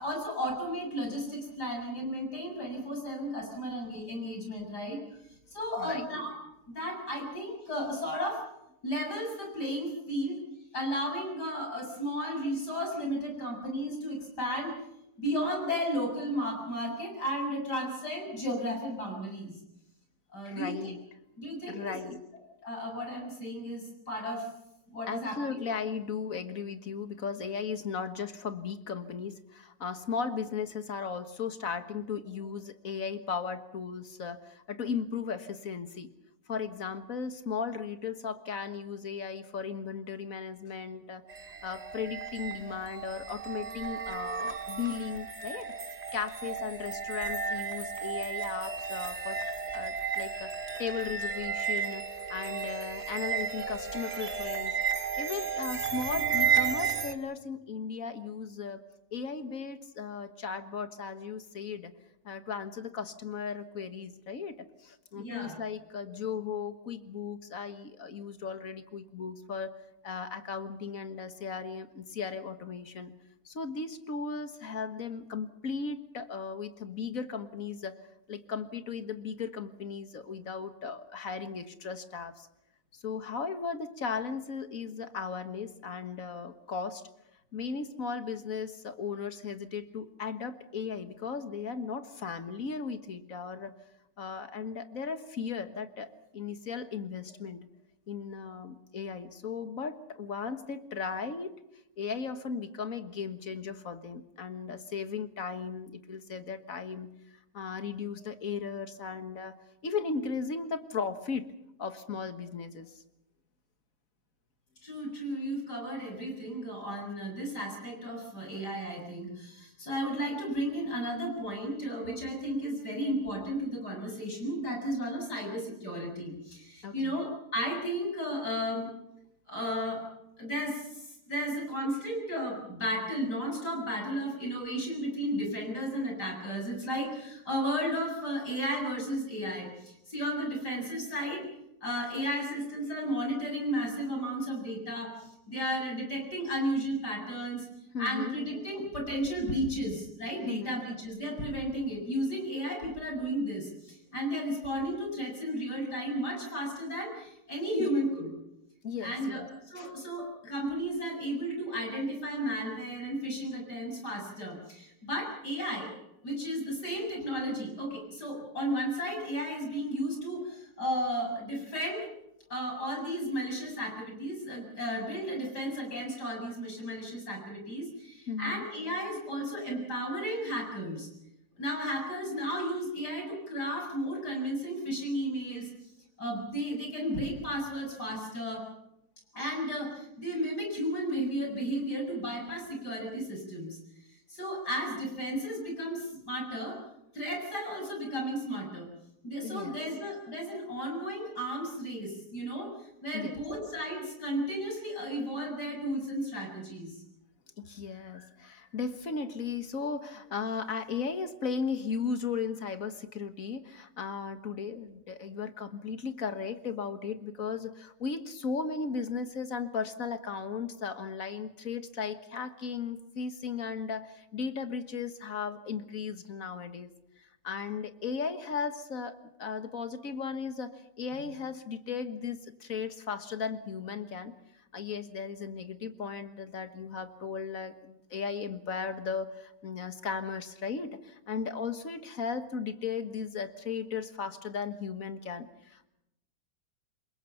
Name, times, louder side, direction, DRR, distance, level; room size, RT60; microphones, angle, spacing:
voice 1, 0.0-5.0 5.5-6.3 6.7-8.4 8.8-10.5 10.7-14.7 15.2-19.6 20.3-20.9 21.4-22.0 22.6-24.5 24.9-25.6 48.6-48.7 65.1-65.6 114.8-128.9 129.5-130.0 130.4-141.5 141.8-147.7 148.0-158.3 159.0-165.9 166.2-172.1 172.5-181.1 181.6-185.7 186.2-188.7 189.3-193.8 194.3-196.8 197.1-198.9 199.2-207.0, equal, 70° left, 1 dB, 7.7 m, -34 dB
voice 2, 20.4-21.0 21.7-22.2 25.1-36.1 36.5-41.2 41.6-45.7 46.1-49.4 49.7-50.5 50.8-54.7 55.2-58.8 59.1-61.9 62.3-69.7 70.0-73.1 73.5-78.0 78.3-82.5 82.9-87.0 87.5-93.8 94.2-97.7 98.1-101.5 102.0-107.1 107.5-109.6 109.8-111.5 111.8-112.9 126.8-127.2 147.9-148.4 148.8-148.9 150.5-150.8 157.8-157.9 158.8-159.5 159.8-159.9 178.3-178.6 199.4-199.8 203.1-203.4 207.6-234.3 234.7-245.9, left 5 dB, 50° left, 9 dB, 1.8 m, -36 dB
sound 1, 41.3-57.1, right 6 dB, 40° right, 2.2 m, -33 dB
27.5 x 23.0 x 5.8 m, 0.85 s
omnidirectional pair, 1.9 m